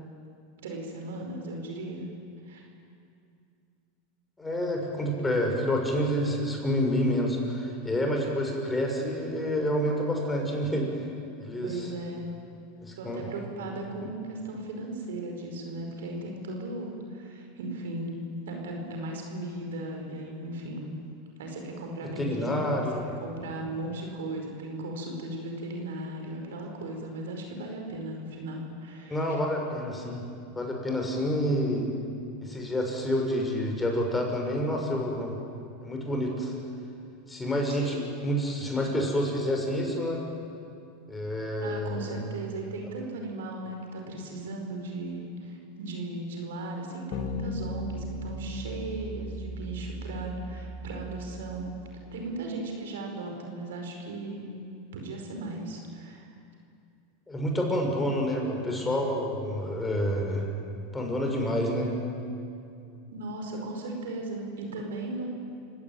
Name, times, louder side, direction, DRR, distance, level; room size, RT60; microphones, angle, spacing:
voice 1, 0.6-2.0 2.4-2.6 11.6-12.2 13.0-18.1 18.4-20.9 21.4-22.9 23.2-29.3 37.7-38.0 41.6-51.6 52.1-54.5 54.9-56.3 63.1-65.3, right 2 dB, 75° right, 2 dB, 5.1 m, -37 dB
voice 2, 4.4-10.9 11.4-11.7 12.8-13.2 22.2-23.1 29.1-30.2 30.5-31.8 32.4-35.4 35.8-36.5 37.3-38.0 38.2-40.2 41.1-42.2 57.3-60.4 60.9-61.9, equal, 15° left, 1 dB, 6.7 m, -28 dB
sound 1, 47.1-51.9, equal, 55° left, 2.4 m, -37 dB
29.0 x 17.5 x 9.4 m, 2.5 s
hypercardioid pair, 95°, 0 cm